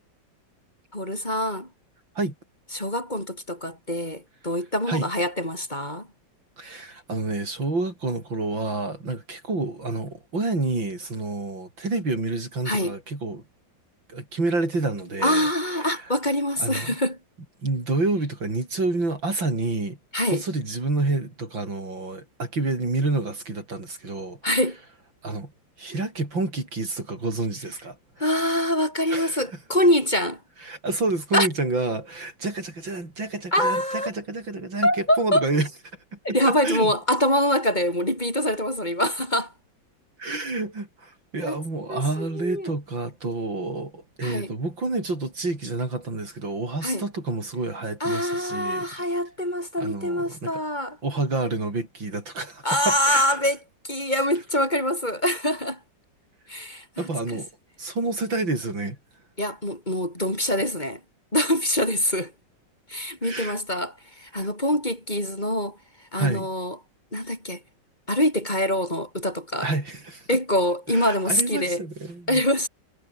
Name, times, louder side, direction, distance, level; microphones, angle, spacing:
voice 1, 0.9-1.7 2.7-6.1 12.7-12.9 15.2-17.2 20.1-20.4 24.4-24.8 28.2-30.4 31.3-31.5 33.5-34.1 34.8-35.5 36.2-39.5 41.4-41.6 41.9-42.7 44.2-44.5 46.8-47.0 48.0-51.0 52.6-53.6 53.8-55.8 56.5-57.4 59.4-61.0 61.3-62.3 62.9-65.8 66.1-66.8 67.1-67.6 68.1-69.7 70.3-71.8 72.3-72.7, left 1 dB, 20° left, 7.2 m, -24 dB
voice 2, 6.6-13.4 14.1-15.5 15.8-16.0 16.6-17.0 17.6-20.0 20.3-24.5 25.2-25.5 25.8-28.0 29.1-29.4 30.6-35.7 36.3-36.9 40.2-48.9 49.8-50.5 51.0-53.4 57.0-57.5 57.8-59.0 63.2-63.6 66.2-66.5 69.6-70.3 70.9-72.4, right 2 dB, 85° right, 7.1 m, -28 dB
omnidirectional pair, 2.0 m